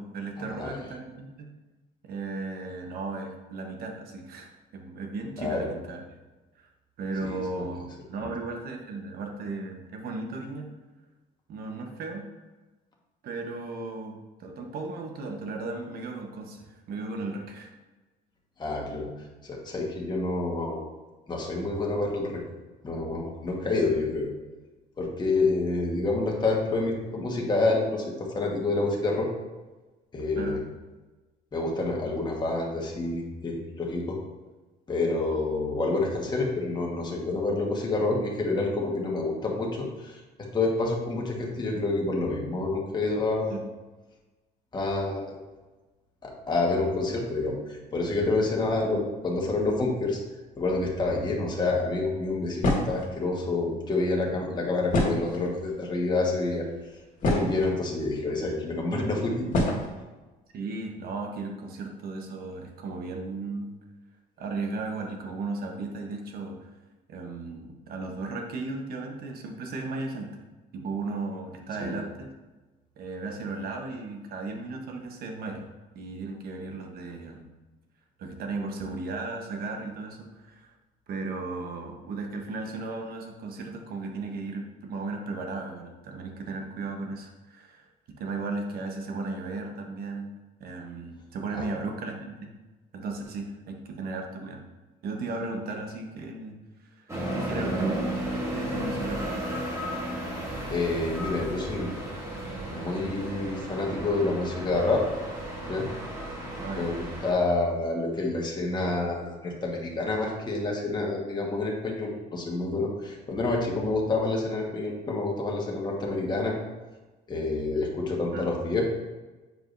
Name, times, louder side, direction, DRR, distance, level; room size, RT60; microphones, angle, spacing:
voice 1, 0.0-1.5 2.0-6.0 6.6-6.7 7.0-10.7 11.5-12.2 13.2-17.7 30.3-30.6 43.5-43.7 48.2-48.3 60.5-63.7 64.4-66.7 67.1-70.4 70.7-72.3 73.0-75.7 75.9-77.5 78.2-80.7 81.1-87.9 88.2-90.3 90.6-92.5 92.9-94.6 95.0-96.6 96.9-98.1 98.5-99.5 106.6-106.9 118.3-118.5, right 3 dB, 65° right, 3 dB, 1.1 m, -35 dB
voice 2, 7.2-7.7 18.6-19.1 19.4-20.8 21.3-22.4 22.8-24.3 25.0-29.3 30.1-30.6 31.5-34.2 34.9-43.5 44.7-45.3 46.2-50.2 50.6-56.6 57.2-59.5 71.8-72.0 91.5-91.7 97.5-97.6 100.7-101.9 102.7-105.0 105.7-105.9 106.7-116.6 117.3-118.8, left 2 dB, 25° left, -1 dB, 1.4 m, -28 dB
sound 1, 52.6-53.1 54.9-55.6 56.5-56.6 56.9-57.8 58.7-58.8 59.5-59.9, left 1 dB, 55° left, 1.6 m, -26 dB
Heavy traffic Rome, 97.1-107.3, right 1 dB, 15° right, 1.6 m, -34 dB
7.8 x 4.8 x 2.6 m, 1.2 s
cardioid pair, 110°, 17 cm